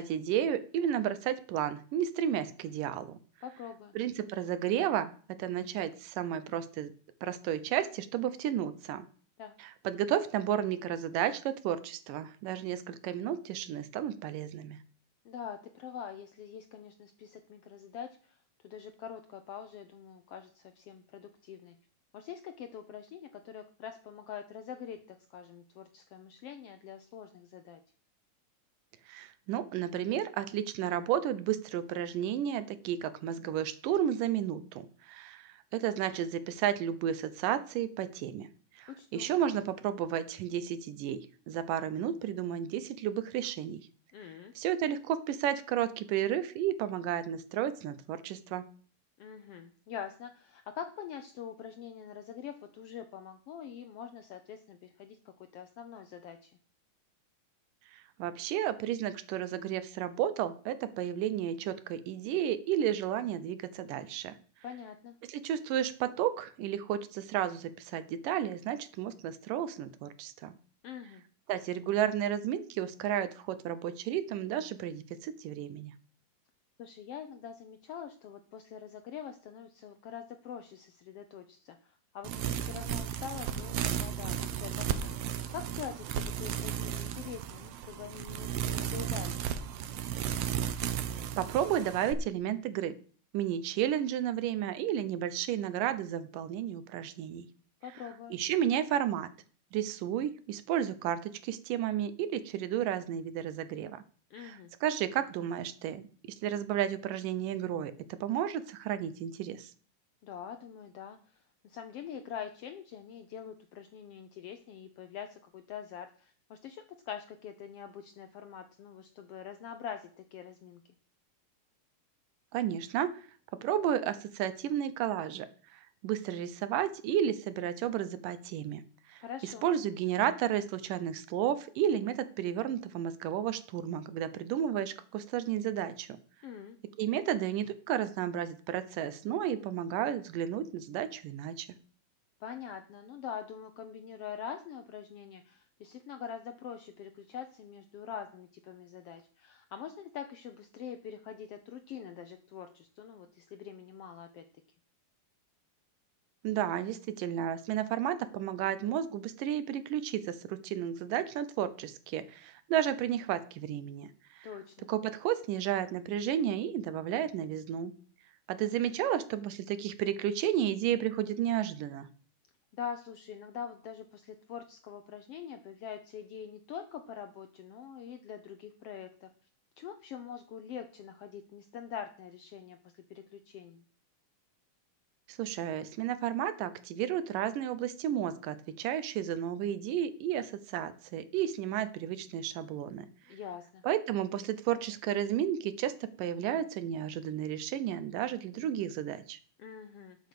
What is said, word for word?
идею или набросать план, не стремясь к идеалу. Попробуем. Принцип разогрева– это начать с самой простой, простой части, чтобы втянуться. Да. Подготовь набор микрозадач для творчества. Даже несколько минут тишины станут полезными. Да, ты права. Если есть, конечно, список микрозадач, то даже короткая пауза, я думаю, кажется всем продуктивной. Может, есть какие-то упражнения, которые как раз помогают разогреть, так скажем, творческое мышление для сложных задач? Ну, например, отлично работают быстрые упражнения, такие как мозговой штурм за минуту. Это значит записать любые ассоциации по теме. Учту. Еще можно попробовать десять идей. За пару минут придумать десять любых решений. М, Все это легко вписать в короткий перерыв и помогает настроиться на творчество. мгм, ясно. А как понять, что упражнение на разогрев вот уже помогло и можно, соответственно, переходить к какой-то основной задаче? Вообще, признак, что разогрев сработал, это появление четкой идеи или желание двигаться дальше. Понятно. Если чувствуешь поток или хочется сразу записать детали, значит мозг настроился на творчество. Мгм. Кстати, регулярные разминки ускоряют вход в рабочий ритм даже при дефиците времени. Слушай, я иногда замечала, что вот после разогрева становится гораздо проще сосредоточиться. А вот если все равно устала, то иногда всё отдохнуть. Как сделать, чтобы такие упражнения интереснее, ну, чтобы они не надоедали? Попробуй добавить элемент игры, мини-челленджи на время или небольшие награды за выполнение упражнений. Попробую. Еще меняй формат. Рисуй, используй карточки с темами или чередуй разные виды разогрева. Мгм. Скажи, как думаешь ты, если разбавлять упражнения игрой, это поможет сохранить интерес? Да, думаю, да. На самом деле, игра и челленджи, они делают упражнения интереснее и появляется какой-то азарт. Может, еще подскажешь какие-то необычные форматы, ну вот чтобы разнообразить такие разминки? Конечно, попробуй ассоциативные коллажи. Быстро рисовать или собирать образы по теме. Хорошо. Используй генераторы случайных слов или метод перевернутого мозгового штурма, когда придумываешь, как усложнить задачу. М, Такие методы не только разнообразят процесс, но и помогают взглянуть на задачу иначе. понятно. Ну да, думаю, комбинируя разные упражнения, действительно гораздо проще переключаться между разными типами задач. А можно ли так еще быстрее переходить от рутины даже к творчеству? Ну вот, если времени мало, опять-таки. Да, действительно, смена форматов помогает мозгу быстрее переключиться с рутинных задач на творческие, даже при нехватке времени. Точно. Такой подход снижает напряжение и добавляет новизну. А ты замечала, что после таких переключений идея приходит неожиданно? Да, слушай, иногда вот даже после творческого упражнения появляются идеи не только по работе, но и для других проектов. Почему вообще мозгу легче находить нестандартное решение после переключений? Слушай, смена формата активирует разные области мозга, отвечающие за новые идеи и ассоциации, и снимает привычные шаблоны. Ясно. Поэтому после творческой разминки часто появляются неожиданные решения даже для других задач. Мгм.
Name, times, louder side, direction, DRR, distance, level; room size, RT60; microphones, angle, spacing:
voice 1, 0.0-3.2 4.0-6.9 7.2-9.1 9.8-14.8 29.1-38.5 38.8-41.2 41.5-43.9 44.6-48.7 57.9-64.3 65.3-70.6 71.5-75.9 91.4-92.9 93.3-97.5 98.3-99.3 99.7-104.0 104.4-106.1 106.4-107.9 108.2-109.7 122.5-123.1 123.6-125.5 125.7-128.8 129.1-129.2 129.6-136.2 137.0-141.7 156.4-164.1 164.3-164.5 164.9-167.9 168.5-172.1 185.3-193.1 193.8-199.4, right 10 dB, 90° right, 13 dB, 2.5 m, -32 dB
voice 2, 3.4-3.9 9.4-9.5 15.2-18.4 18.6-21.8 22.1-27.8 38.9-39.3 44.1-44.5 49.2-56.6 64.6-65.1 70.8-71.2 76.8-89.4 97.8-98.4 104.3-104.7 110.2-120.8 129.2-129.7 136.4-136.8 142.4-154.4 164.4-164.9 172.7-179.3 179.8-183.8 193.3-193.8 199.6-200.2, left 8 dB, 80° left, 8 dB, 1.3 m, -44 dB
sound 1, 82.2-92.1, right 9 dB, 70° right, 1.5 m, -34 dB
12.5 x 7.2 x 6.0 m, 0.43 s
omnidirectional pair, 3.7 m